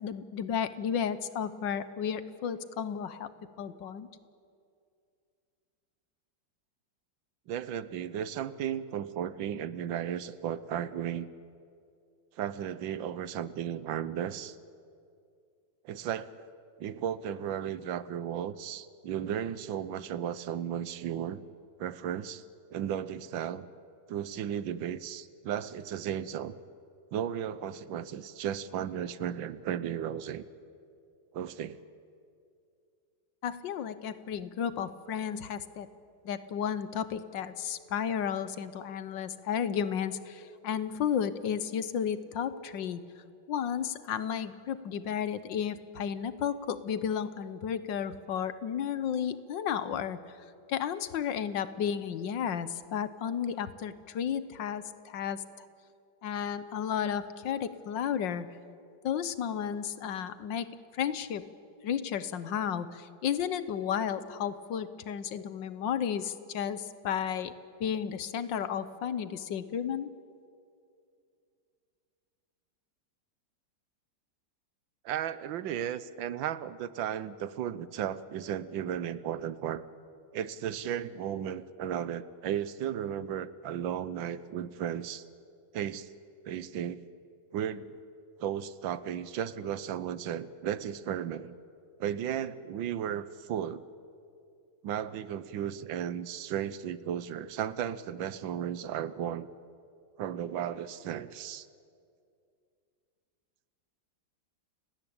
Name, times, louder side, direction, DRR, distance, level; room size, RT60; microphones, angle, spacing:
voice 1, 0.0-3.3 3.6-4.1 33.4-35.9 36.2-43.0 43.5-50.2 50.7-55.4 56.2-58.5 59.0-61.4 61.8-67.5 67.8-70.1, left 8 dB, 70° left, 14 dB, 1.6 m, -33 dB
voice 2, 7.5-11.3 12.4-14.6 15.8-16.5 16.8-21.4 21.8-22.4 22.7-23.7 24.1-26.6 27.1-30.4 31.3-31.8 75.0-79.8 80.3-85.2 85.7-86.1 86.4-87.0 87.5-88.0 88.4-91.6 92.0-93.8 94.8-99.5 100.2-101.7, right 9 dB, 75° right, 16 dB, 1.5 m, -35 dB
30.0 x 17.5 x 8.7 m, 2.4 s
omnidirectional pair, 2.1 m